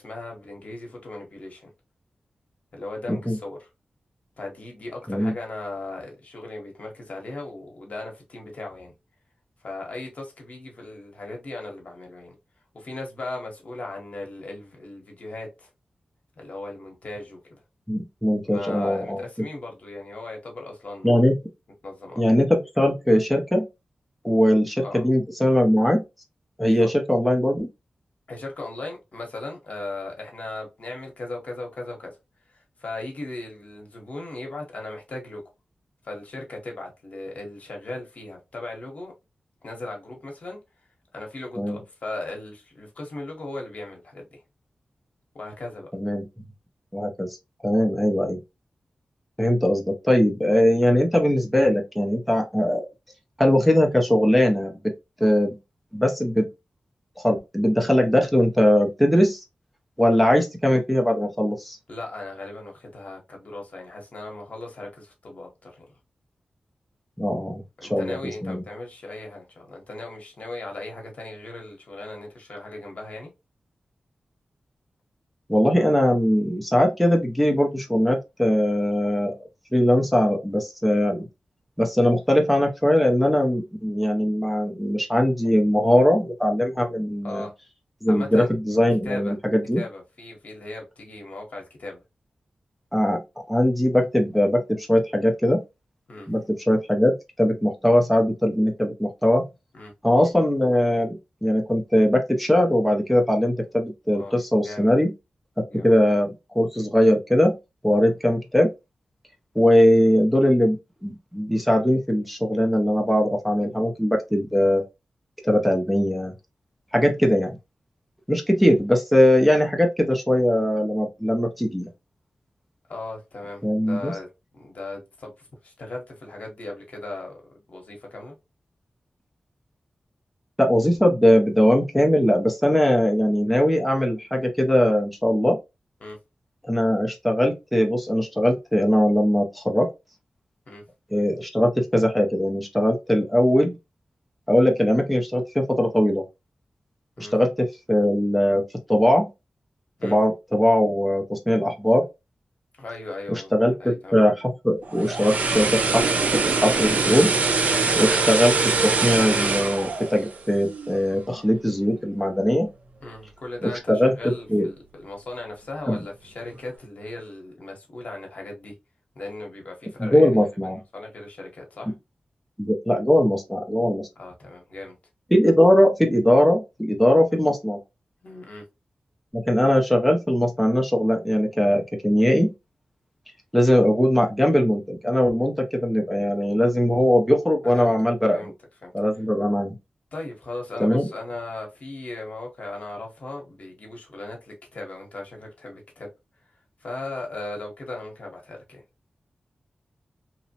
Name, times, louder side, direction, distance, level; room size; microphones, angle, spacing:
voice 1, 0.0-1.7 2.7-3.7 4.4-8.9 9.6-12.4 12.7-15.7 16.4-17.6 18.4-21.1 21.8-22.2 24.8-25.0 26.6-26.9 28.3-32.1 32.5-35.4 36.0-39.1 39.6-40.6 41.1-44.4 45.3-45.9 61.9-65.9 67.8-73.3 87.2-87.5 88.1-88.5 89.0-89.3 89.8-92.0 96.1-96.3 99.7-99.9 104.1-104.4 104.6-104.9 105.7-105.9 122.9-124.3 124.5-125.3 125.6-128.3 136.0-136.2 140.7-140.8 147.2-147.3 150.0-150.2 152.8-153.5 153.8-154.1 157.7-157.9 163.0-168.7 169.1-170.4 170.9-171.9 174.2-175.0 178.2-178.6 187.6-187.9 188.3-188.5 188.8-188.9 190.1-196.1 196.8-198.8, left 2 dB, 55° left, 0.9 m, -37 dB
voice 2, 17.9-19.2 21.0-21.4 22.2-23.6 24.2-26.0 26.6-27.7 41.6-41.8 45.9-46.2 46.9-47.4 47.6-48.4 49.4-52.8 53.4-54.9 55.2-55.6 55.9-56.5 57.2-59.4 60.0-61.8 67.2-68.6 75.5-79.3 79.7-81.3 81.8-87.5 88.0-89.8 92.9-93.2 93.5-95.6 96.3-99.5 100.0-101.2 101.4-105.1 105.6-107.5 107.8-108.7 109.6-110.8 111.0-114.8 115.4-116.3 116.9-117.6 118.3-121.9 123.6-124.1 130.6-135.6 136.7-139.9 141.1-143.8 144.5-146.2 147.2-148.6 148.9-149.3 150.0-152.0 153.3-156.0 156.3-157.3 158.0-162.7 163.6-164.7 165.9-166.0 170.0-170.8 171.9-172.0 172.6-174.1 175.3-177.8 179.3-182.5 183.5-188.5 188.9-189.8 190.8-191.1, equal, ahead, 0.5 m, -20 dB
sound 1, 154.8-161.0 161.4-161.6, right 4 dB, 60° right, 0.5 m, -23 dB
2.9 x 2.1 x 2.7 m
wide cardioid pair, 110°, 3 cm